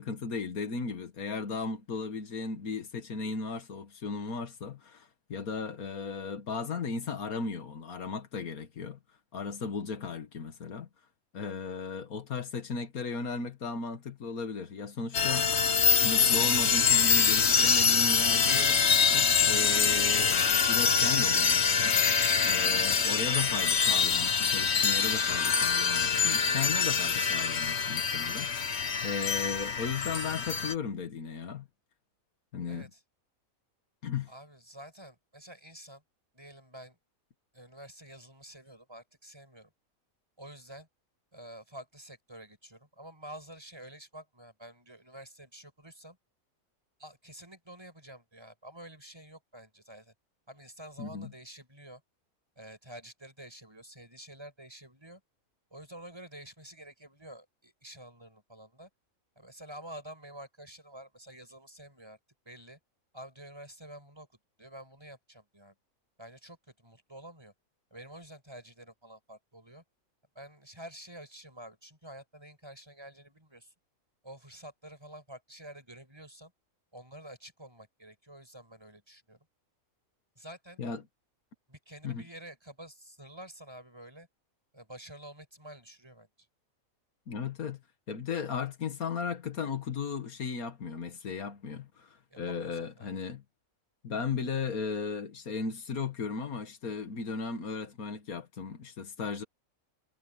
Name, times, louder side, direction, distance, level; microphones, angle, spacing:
voice 1, 0.0-9.0 9.3-10.9 11.3-15.5 16.0-18.8 19.1-20.4 20.7-28.5 29.0-31.7 32.5-32.9 34.0-34.3 51.0-51.3 80.8-81.0 82.0-82.2 87.3-87.8 88.1-93.4 94.0-99.4, left 5 dB, 90° left, 2.0 m, -36 dB
sound 1, 15.1-30.7, left 6 dB, 50° left, 1.3 m, -25 dB
voice 2, 32.7-33.0 34.3-36.0 36.3-37.0 37.5-39.7 40.4-40.9 41.3-46.2 47.0-50.1 50.5-52.0 52.6-55.2 55.7-58.9 59.4-62.2 62.5-62.8 63.1-64.3 64.6-65.7 66.2-67.5 67.9-69.8 70.4-73.7 74.2-76.5 76.9-79.4 80.4-80.8 81.7-84.3 84.7-86.5 92.3-93.2, right 1 dB, 20° right, 5.6 m, -49 dB
omnidirectional pair, 1.5 m